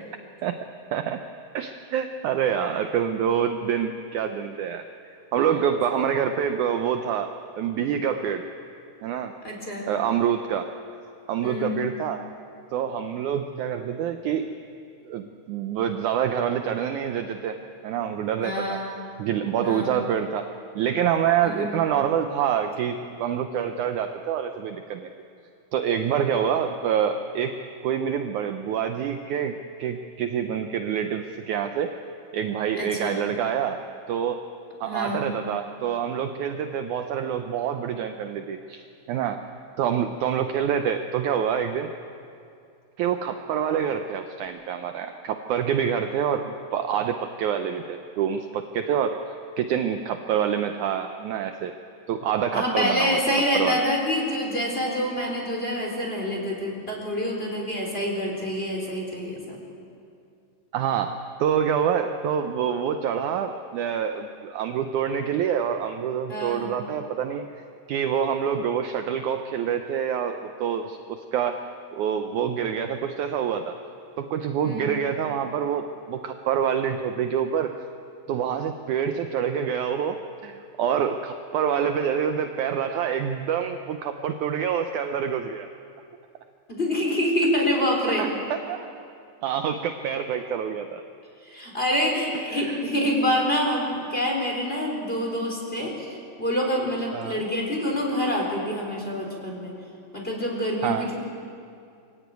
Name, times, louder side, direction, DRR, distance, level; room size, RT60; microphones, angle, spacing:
voice 1, 1.5-4.8 5.3-8.5 9.0-9.3 9.9-10.7 11.3-12.3 12.7-14.5 15.0-18.8 19.2-25.1 25.7-32.0 32.3-33.8 34.1-34.4 34.8-39.4 39.8-41.9 43.0-51.7 52.1-53.2 53.5-53.8 60.7-67.5 67.9-71.7 71.9-73.8 74.2-77.8 78.3-85.7 88.2-88.9 89.4-91.0 92.6-92.8 97.1-97.4 100.8-101.1, right 8 dB, 75° right, 7 dB, 1.9 m, -26 dB
voice 2, 9.4-9.9 11.4-11.8 18.4-18.9 19.6-20.0 21.4-21.7 32.8-33.2 34.8-35.3 52.5-59.6 66.3-66.7 74.6-75.0 86.7-88.3 91.5-99.8 100.1-101.2, equal, 15° left, -1 dB, 4.0 m, -26 dB
23.5 x 16.0 x 9.3 m, 2.4 s
omnidirectional pair, 4.1 m